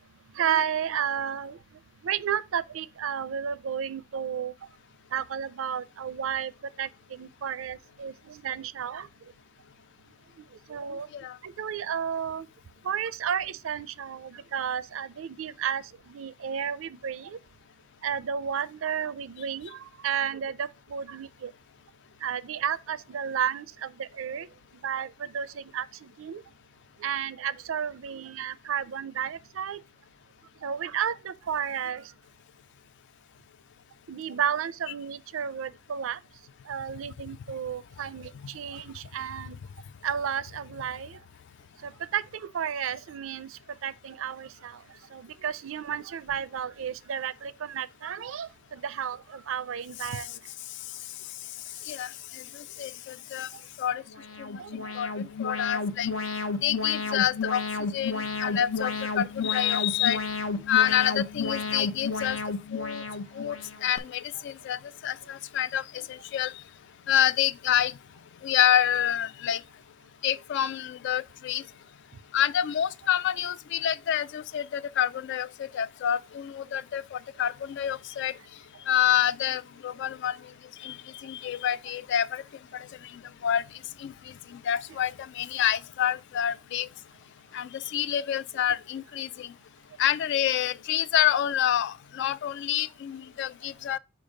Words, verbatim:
Hi, uh, right now topic uh, we were going to tackle about uh, why protecting forests is essential. So actually, uh, forests are essential because uh, they give us the air we breathe, uh, the water we drink, and uh, the food we eat. Uh, they act as the lungs of the earth by producing oxygen and absorbing uh, carbon dioxide. So without the forest, the balance of nature would collapse, uh, leading to climate change and a loss of life. So protecting forests means protecting ourselves. So because human survival is directly connected to the health of our environment. Yeah, as you said, that the forest is too much important for us. Like they gives us the oxygen and absorb the carbon dioxide. And another thing is they gives us the food, foods and medicines as a, such such kind of essential. Uh, they I, we are like take from the trees. And the most common use be like the as you said that the carbon dioxide absorbed. You know that the, for the carbon dioxide, uh, the global warming is increasing day by day. The average temperature in the world is increasing. That's why the many icebergs are breaks, and the sea levels are increasing. And uh, trees are all, uh, not only mm, the gives us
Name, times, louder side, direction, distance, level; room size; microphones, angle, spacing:
voice 1, 0.4-1.6 2.0-4.5 5.1-6.5 6.8-9.1 10.7-11.1 11.4-12.4 12.8-15.8 16.1-17.4 18.0-19.8 20.0-21.5 22.2-24.5 24.8-25.9 26.2-26.4 27.0-29.8 30.6-32.0 34.1-36.2 36.7-38.3 38.5-39.5 40.0-41.2 41.8-42.2 42.5-43.5 43.8-44.7 45.1-50.3 54.6-54.7, right 8 dB, 70° right, 0.4 m, -32 dB
voice 2, 51.8-53.5 53.8-54.0 54.4-56.1 56.6-57.6 57.9-60.2 60.7-62.4 62.7-63.0 63.3-66.6 67.1-67.9 68.4-69.6 70.2-71.6 72.3-78.4 78.9-80.5 80.8-82.4 82.7-83.6 84.0-86.9 87.5-89.5 90.0-94.0, left 10 dB, 60° left, 0.3 m, -28 dB
Alarm, 54.1-64.0, left 4 dB, 75° left, 0.9 m, -32 dB
5.2 x 4.4 x 5.1 m
head